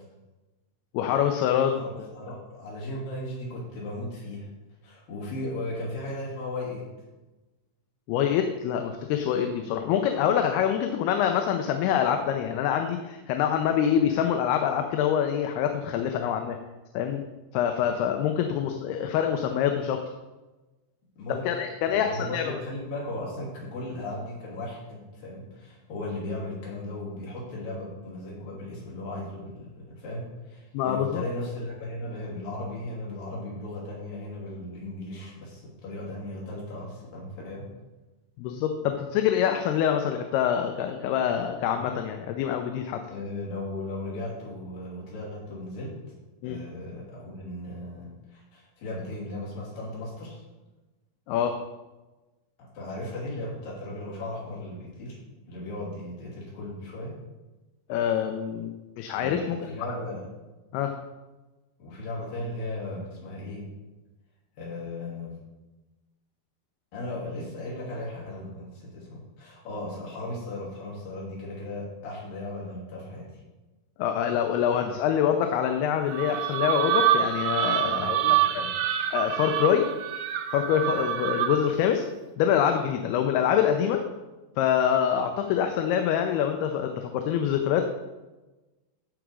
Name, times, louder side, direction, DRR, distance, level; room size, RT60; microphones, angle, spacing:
voice 1, 0.9-1.8 8.1-16.6 16.9-17.2 17.5-20.0 21.3-22.5 30.7-31.2 38.4-43.0 46.4-46.6 51.3-51.6 57.9-59.7 60.7-60.9 74.0-78.6 79.1-79.9 80.5-82.0 82.4-84.1 84.6-87.9, left 9 dB, 85° left, 5 dB, 2.6 m, -25 dB
voice 2, 1.7-4.5 4.8-6.8 21.2-21.4 21.8-37.6 43.1-45.9 46.4-50.4 52.6-55.2 55.5-57.1 59.2-60.3 61.8-63.7 64.6-65.3 66.9-73.2 77.8-78.7, left 1 dB, 60° left, -5 dB, 4.5 m, -36 dB
sound 1, 76.1-81.8, right 11 dB, 75° right, 2.3 m, -26 dB
14.5 x 5.0 x 4.8 m, 1.1 s
omnidirectional pair, 4.5 m